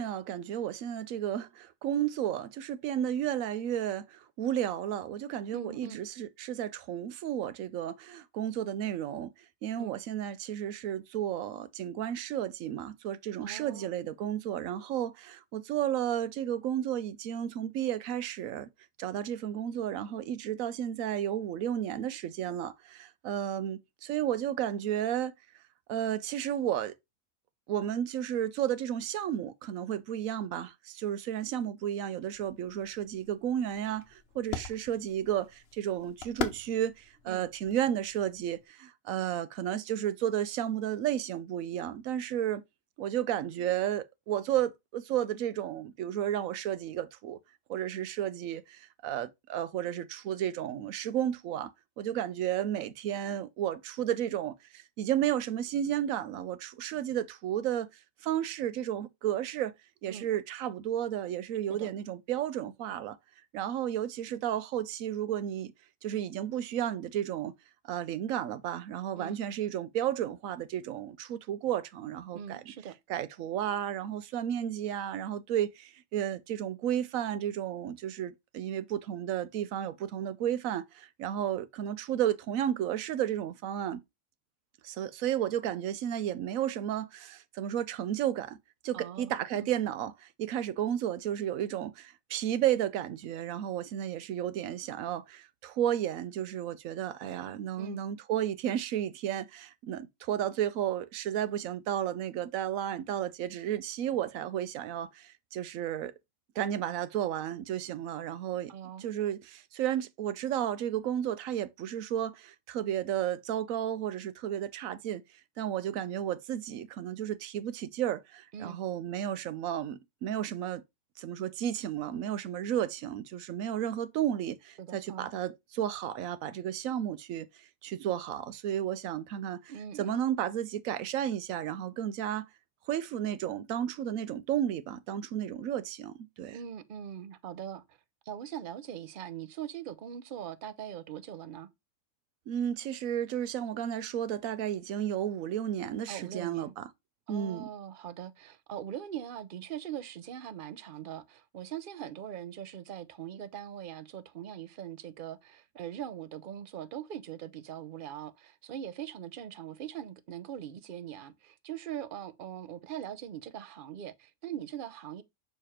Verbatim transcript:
啊，感觉我现在的这个工作就是变得越来越无聊了，我就感觉我一直嗯嗯是是在重复我这个工作的内容。因为我嗯，现在其实是做景观设计嘛，做这种设计哦，类的工作，然后我做了这个工作已经从毕业开始找到这份工作，然后一直到现在有五六年的时间了。嗯，所以我就感觉，呃，其实我我们就是做的这种项目可能会不一样吧，就是虽然项目不一样，有的时候比如说设计一个公园呀，或者是设计一个这种居住区，呃，嗯庭院的设计，呃，可能就是做的项目的类型不一样，但是我就感觉我做做的这种，比如说让我设计一个图，或者是设计，呃呃，或者是出这种施工图啊，我就感觉每天我出的这种已经没有什么新鲜感了。我出设计的图的方式，这种格式也嗯，是差不多的，也是有点是的，那种标准化了。然后尤其是到后期，如果你就是已经不需要你的这种呃灵感了吧，然后完嗯全是一种标准化的这种出图过程，然后嗯，改是的，改图啊，然后算面积啊，然后对呃这种规范，这种就是因为不同的地方有不同的规范，然后可能出的同样格式的这种方案，所所以我就感觉现在也没有什么怎么说成就感，就给一打哦，开电脑，一开始工作就是有一种疲惫的感觉，然后我现在也是有点想要拖延，就是我觉得，哎呀，能嗯能拖一天是一天，那拖到最后实在不行，到了那个 deadline，到了截止日期，我才会想要就是赶紧把它做完就行了。然后哦，就是虽然我知道这个工作它也不是说特别的糟糕，或者是特别的差劲，但我就感觉我自己可能就是提不起劲儿，然嗯后没有什么没有什么怎么说激情了，没有什么热情，就是没有任何动力是的，再去把哦，它做好呀，把这个项目去去做好。所以我想看看嗯嗯。怎么能把自己改善一下，然后更加恢复那种当初的那种动力吧，当初那种热情，对。嗯嗯，好的。呃，我想了解一下，你做这个工作大概有多久了呢？嗯，其实就是像我刚才说的，大概已经有五六年的哦时五六年。间了吧。嗯。哦，好的。呃五六年啊，的确这个时间还蛮长的。我相信很多人就是在同一个单位啊，做同样一份这个，呃，任务的工作，都会觉得比较无聊，所以也非常的正常，我非常能能够理解你啊。就是，嗯嗯，我不太了解你这个行业，那你这个行业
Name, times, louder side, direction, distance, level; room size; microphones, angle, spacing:
voice 1, 0.0-9.3 9.6-18.7 19.0-25.3 25.9-26.9 27.7-42.6 43.0-47.4 47.7-51.7 52.0-57.9 58.2-59.7 60.0-63.2 63.5-65.7 66.0-67.5 67.8-72.6 73.1-84.0 84.8-88.6 88.8-106.1 106.6-108.7 109.0-115.2 115.6-120.8 121.2-129.7 130.0-132.4 132.9-136.6 142.5-146.9 147.3-147.7, right 10 dB, 85° right, 1.0 m, -33 dB
voice 2, 5.5-6.0 9.7-10.0 13.4-13.9 37.3-37.5 60.1-60.3 61.7-61.9 69.1-69.4 72.3-72.9 88.9-89.7 97.8-98.0 108.7-109.1 118.5-118.8 124.8-125.3 129.7-130.2 136.5-138.0 138.3-141.7 146.1-146.7 147.3-165.2, right 10 dB, 55° right, 0.7 m, -41 dB
sound 1, 32.3-38.6, left 7 dB, 55° left, 1.0 m, -42 dB
6.6 x 3.3 x 4.3 m
omnidirectional pair, 1.4 m